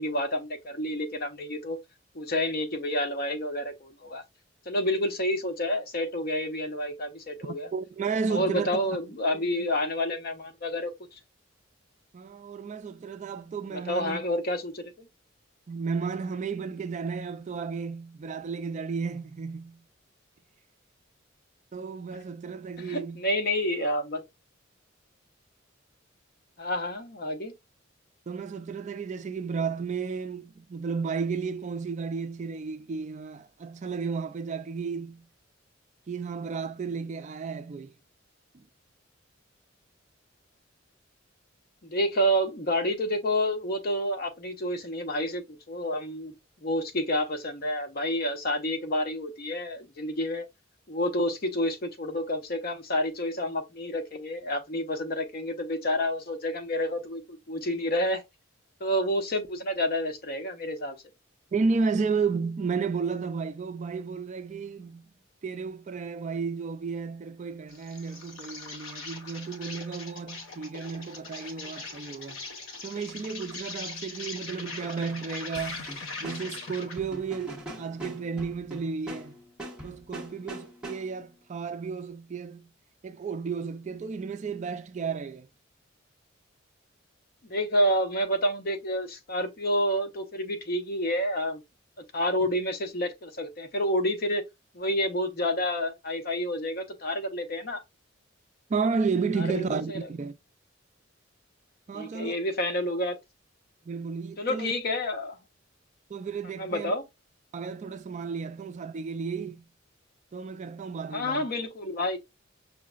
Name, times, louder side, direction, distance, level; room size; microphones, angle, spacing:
voice 1, 0.0-1.8 2.1-4.2 4.7-7.7 8.3-10.9 13.7-15.1 22.8-24.2 26.6-27.5 41.8-46.3 46.6-50.5 50.9-58.2 58.8-61.0 87.5-91.6 92.1-94.4 94.7-97.8 99.4-100.0 101.9-103.2 104.4-105.4 106.6-107.0 111.1-112.2, left 1 dB, 50° left, 0.7 m, -29 dB
voice 2, 7.7-8.7 9.3-9.4 12.1-14.2 15.7-19.8 21.7-23.2 28.3-35.2 36.1-37.9 38.5-38.6 61.5-65.0 65.4-72.4 72.8-75.9 76.2-79.4 79.8-82.6 83.0-85.5 98.7-100.3 101.9-102.3 103.9-104.7 106.1-106.9 107.5-109.6 110.3-111.5, right 5 dB, 35° right, 0.3 m, -32 dB
Insect, 67.7-77.1, left 3 dB, 85° left, 0.8 m, -41 dB
sound 1, 75.5-81.3, right 1 dB, 5° right, 0.9 m, -43 dB
5.6 x 2.1 x 2.4 m
head